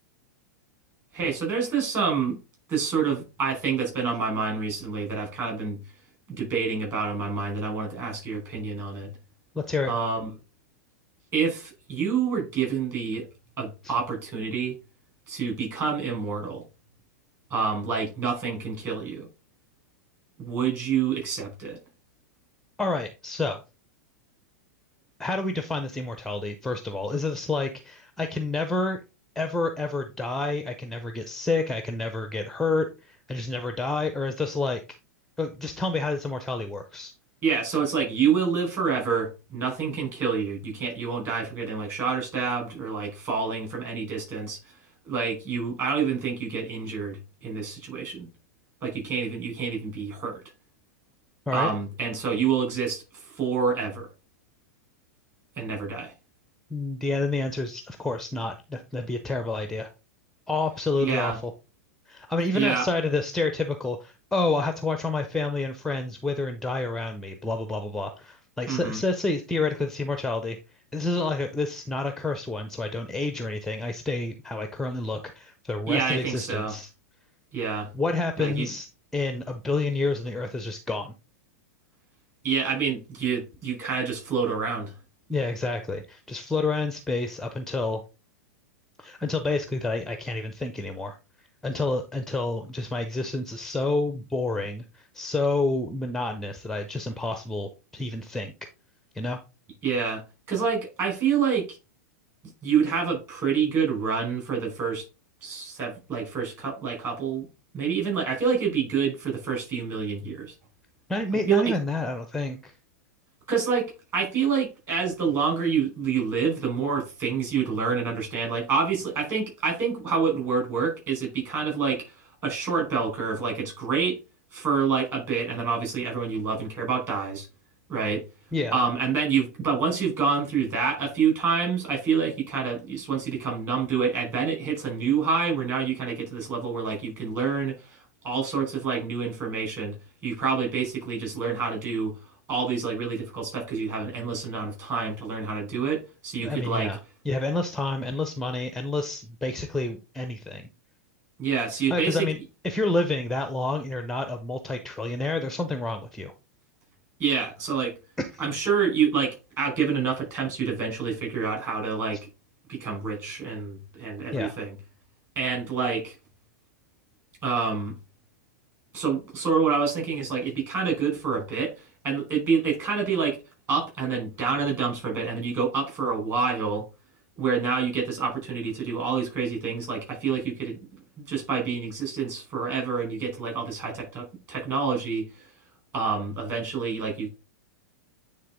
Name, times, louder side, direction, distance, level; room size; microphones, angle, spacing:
voice 1, 1.1-2.4 2.7-5.8 6.3-9.1 9.9-10.3 11.3-13.3 13.6-14.8 15.3-16.6 17.5-19.3 20.4-21.8 37.4-44.6 45.0-48.3 48.8-50.4 51.5-54.1 55.6-56.1 61.0-61.4 62.5-62.9 68.7-69.0 75.9-76.7 77.5-77.9 78.4-78.7 82.4-84.9 99.8-101.8 102.6-105.0 105.4-107.5 107.7-110.5 111.5-111.7 113.5-122.1 122.4-124.2 124.5-127.5 127.9-128.2 128.7-139.9 140.2-142.1 142.5-147.0 151.4-152.3 157.2-157.9 158.4-162.2 162.7-164.7 165.4-166.1 167.4-167.9 168.9-173.4 173.7-176.9 177.4-180.8 181.2-185.3 185.9-187.3, right 6 dB, 30° right, 4.6 m, -27 dB
voice 2, 9.5-9.9 13.8-13.9 22.8-23.6 25.2-29.0 29.4-34.8 35.4-37.1 51.5-51.7 56.7-59.9 60.5-61.5 62.1-70.6 70.9-76.9 77.9-78.9 79.1-81.1 85.3-88.0 89.0-91.2 91.6-98.5 99.1-99.4 111.1-112.7 128.5-128.8 146.4-147.0 147.2-150.7 151.9-152.4 152.6-156.3 158.2-158.3 164.3-164.6, left 3 dB, 5° left, 0.7 m, -29 dB
9.4 x 3.6 x 3.7 m
figure-of-eight pair, 95°, 9 cm